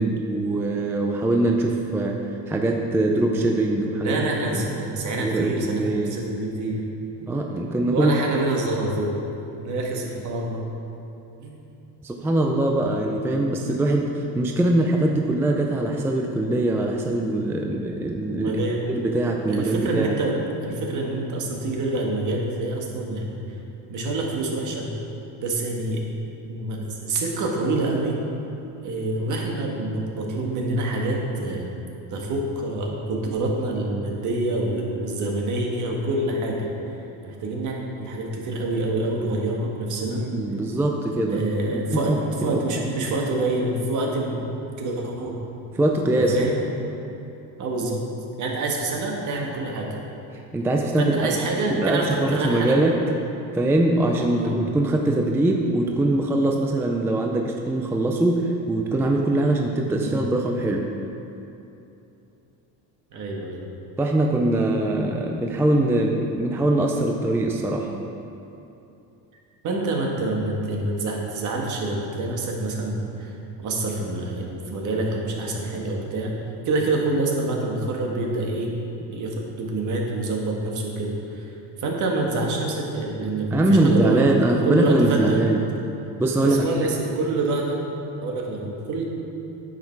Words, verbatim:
و- وحاولنا نشوف حاجات دروب شيبينج لا وحاجات. لا لا، س- سعرها كتير، ولقيت ان سعرها سعرها كتير كتير. اه كنا ولا كنا حاجة منها استغربتوها. لا يا أخي سبحان الله. سبحان الله بقى يعني فاهم. بس الواحد المشكلة إن الحاجات دي كلها جت على حساب الكلية وعلى حساب ال- ال- مجال. المجال بتاعك والمجال الفكرة إن أنت بتاعك. الفكرة إن أنت أصلا تيجي ترجع للمجال تلاقي أصلا يعني، مش هقول لك فلوس وحشة، بس يعني ما- سكة طويلة قوي. إيه، وإحنا م- مطلوب مننا حاجات آه، تفوق آه، قدراتنا المادية والزمنية وكل حاجة. محتاجين نعمل حاجات كتير قوي قوي قوي نغيرها بنفسنا. مم، بالظبط كده. آه، في وقت في وقت مش مش في وقت قليل، في وقت م- كده اهو. في وقت انت قياسي. فاهم؟ اه بالظبط، يعني انت عايز في سنة تعمل كل حاجة. انت عايز في سنة فانت تبقى عايز حاجة تبقى تعرف احسن واحد في تكررها لحد. مجالك، فاهم؟ عشان ت- اه وتكون خدت تدريب وتكون مخلص، مثلا لو عندك جيش تكون مخلصه وتكون عامل كل حاجة عشان تبدأ تشتغل برقم حلو. ايوه ايوه. فاحنا كنا بنحاول ن- بنحاول نقصر الطريق الصراحة. فانت ما انت ما ت- يعني ما تزع- تزعلش لما تلاقي نفسك مثلا مقصر في م- يعني في مجالك، او مش احسن حاجة وبتاع. كده كده كله اصلا بعد ما يتخرج بيبدأ ايه، ياخد دبلومات ويظبط نفسه كده. فانت ما تزعلش نفسك لان يا ما عم فيش انا مش حد ضامن زعلان، انت انا خد اول بالك انا وقت مش خدته. زعلان. بص اقول لك. اسمعني يا سيدي، كل ده ده هقول لك على حاجة. كل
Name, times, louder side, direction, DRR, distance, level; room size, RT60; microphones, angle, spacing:
voice 1, 0.0-2.2 2.5-4.2 4.5-4.7 5.2-6.2 7.2-8.1 12.0-14.1 14.3-18.6 18.9-20.1 40.0-41.5 41.7-42.9 45.8-46.5 50.5-51.4 51.7-53.0 53.5-60.9 64.0-67.9 83.5-85.6 86.2-86.7, right 1 dB, 5° right, 1 dB, 0.4 m, -22 dB
voice 2, 4.0-6.8 7.9-9.1 9.6-10.7 11.4-11.5 18.3-18.8 19.5-20.4 20.6-23.4 23.9-24.9 25.4-26.0 26.5-28.2 28.8-31.7 32.1-36.7 37.2-40.2 41.3-42.1 42.4-44.5 44.8-45.4 46.2-46.6 47.6-48.0 48.4-50.0 51.0-52.8 54.3-54.6 60.0-60.2 63.1-63.6 69.6-73.3 73.6-76.3 76.7-78.8 79.1-81.5 81.8-84.2 84.6-85.4 86.4-87.8 88.2-89.1, right 2 dB, 50° right, -1 dB, 1.7 m, -26 dB
9.3 x 7.1 x 4.7 m, 2.9 s
cardioid pair, 145°, 38 cm